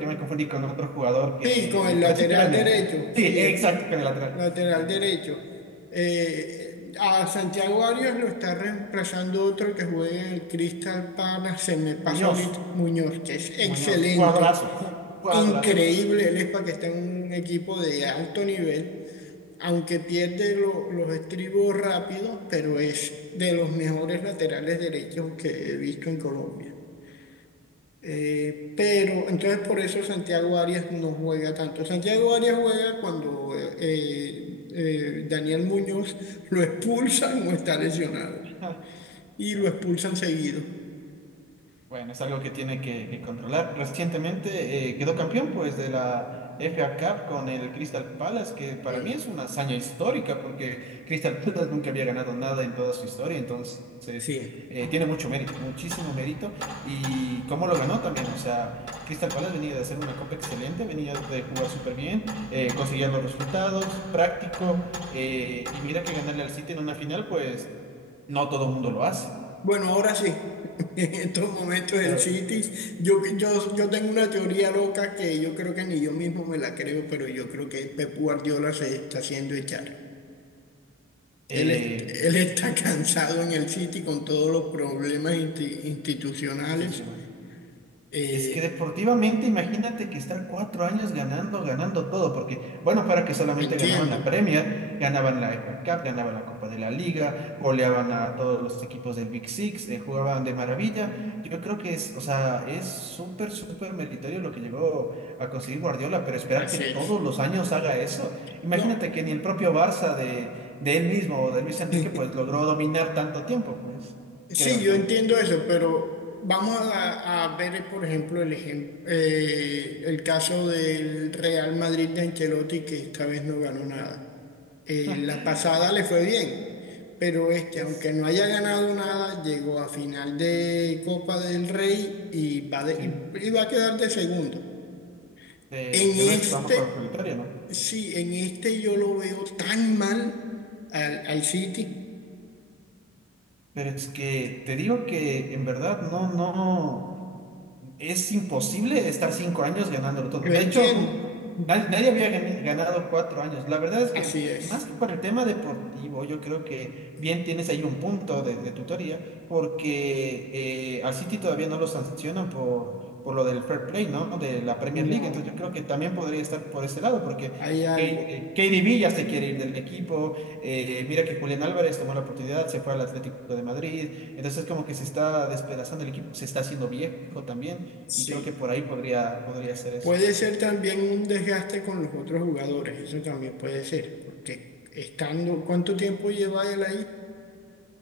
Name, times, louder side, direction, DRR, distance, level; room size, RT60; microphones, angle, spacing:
voice 1, 0.0-2.7 3.2-4.4 4.8-5.0 12.0-12.5 13.6-14.9 15.2-15.7 38.6-38.8 39.5-39.6 41.9-46.3 46.6-54.3 54.7-58.7 59.1-67.6 68.3-69.3 72.0-72.3 81.5-82.1 86.8-87.2 88.3-114.1 114.6-115.0 125.1-125.6 127.8-127.9 133.0-133.2 135.7-137.5 143.7-147.1 147.8-151.1 151.7-154.3 154.6-162.9 163.2-167.6 168.0-177.9 178.2-180.1, right 2 dB, 30° right, 9 dB, 0.6 m, -27 dB
voice 2, 1.4-3.5 4.3-5.4 5.9-14.5 15.3-18.9 19.6-26.7 28.0-38.4 38.9-39.1 39.4-40.7 48.9-49.1 54.2-54.5 69.6-70.4 70.8-79.9 81.5-87.0 88.1-88.6 93.6-94.2 106.5-107.0 108.7-108.9 111.9-112.2 114.5-116.2 116.4-124.2 124.9-126.6 126.9-134.6 135.4-135.5 135.9-136.9 137.7-140.4 140.9-141.9 150.4-151.1 151.6-151.7 154.1-154.7 164.9-165.4 167.6-168.3 178.1-178.5 180.0-184.6 184.9-187.1, left 3 dB, 50° left, 10 dB, 0.6 m, -26 dB
sound 1, 54.8-66.4, right 1 dB, 55° right, 2.7 m, -39 dB
18.0 x 16.0 x 3.8 m, 2.4 s
head